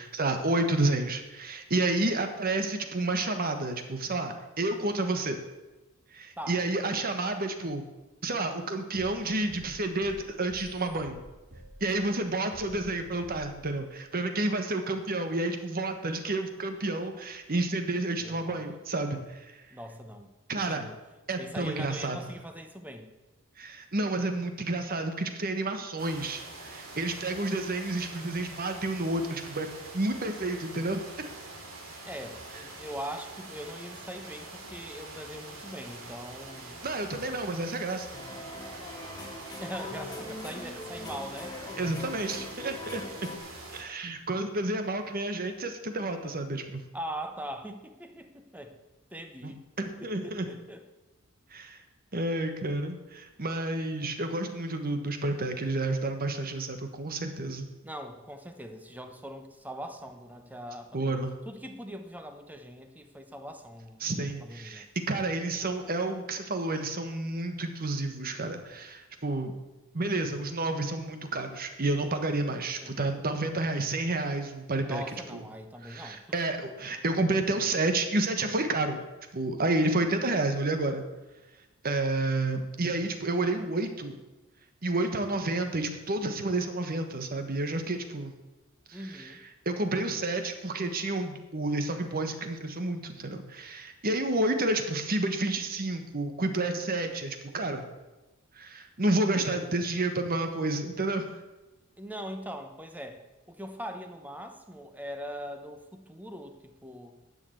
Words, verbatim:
sei lá, oito desenhos. E aí aparece, tipo, uma chamada, tipo, sei lá, eu contra você. Tá. E aí a chamada é, tipo, sei lá, o campeão de, de feder antes de tomar banho. E aí você bota seu desenho pra lutar, entendeu? Pra ver quem vai ser o campeão. E aí, tipo, vota de quem é o campeão em feder antes de tomar banho, sabe? Nossa, não. Cara, é Esse tão engraçado. Eu não consegui fazer isso bem. Não, mas é muito engraçado, porque, tipo, tem animações. Eles pegam os desenhos e, tipo, os desenhos batem um no outro, tipo, é muito bem feito, entendeu? É, eu acho que eu não ia sair bem, porque eu desenho muito bem, então... Não, eu também não, mas essa é a graça. Sai, sai mal, né? Exatamente. Quando desenha mal que nem a gente, você derrota, sabe? Tipo... Ah, tá. Entendi. É, cara. Mas eu gosto muito do, do Spytek, eles já ajudaram bastante nessa época, com certeza. Não, com certeza. Esses jogos foram salvação durante a... Foram. Tudo que podia jogar muita gente foi salvação. Sim. E, cara, eles são... É o que você falou, eles são muito inclusivos, cara. Tipo, beleza, os novos são muito caros. E eu não pagaria mais. Tipo, tá noventa reais, cem reais o party pack. Tipo, não, aí também não. É, eu comprei até o sete e o sete já foi caro. Tipo, aí ele foi oitenta reais, eu olhei agora. É, e aí, tipo, eu olhei o oito e o oito tava noventa e, tipo, todos acima desse são noventa, sabe? E eu já fiquei, tipo... Uhum. Eu comprei o sete porque tinha o, o Stock Points que me interessou muito, entendeu? E aí o oito era, tipo, fibra de vinte e cinco, Quiplash sete, é tipo, cara... Não vou gastar desse dinheiro pra mesma coisa, entendeu? Não, então, pois é. O que eu faria no máximo era, no futuro, tipo,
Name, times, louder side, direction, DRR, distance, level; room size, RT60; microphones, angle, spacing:
voice 1, 0.0-5.4 6.1-7.8 8.2-11.2 11.8-19.6 20.5-20.8 21.3-22.2 23.6-31.0 36.8-38.1 41.8-43.3 43.7-46.8 49.4-49.5 49.8-50.5 51.5-51.8 52.1-57.7 60.9-61.3 64.0-69.5 69.9-75.0 75.3-75.4 75.8-79.0 79.3-81.0 81.8-84.2 84.8-88.3 88.9-89.4 89.6-97.9 98.5-101.3, right 2 dB, 45° right, 7 dB, 1.3 m, -30 dB
voice 2, 6.4-6.7 18.2-18.8 19.7-20.3 20.7-21.0 21.4-23.1 32.0-36.8 39.6-42.0 46.9-48.7 49.1-49.6 50.0-50.8 57.8-61.2 61.4-64.9 72.8-73.0 74.8-76.2 88.9-89.4 99.1-99.9 102.0-103.2 103.5-107.2, equal, 10° right, 7 dB, 1.0 m, -41 dB
sound 1, 8.9-13.8, equal, 65° right, 2.9 m, -51 dB
sound 2, 26.0-43.8, right 2 dB, 80° right, 2.6 m, -45 dB
sound 3, 38.1-43.4, left 2 dB, 20° left, 1.4 m, -41 dB
11.0 x 6.7 x 7.8 m, 1.1 s
head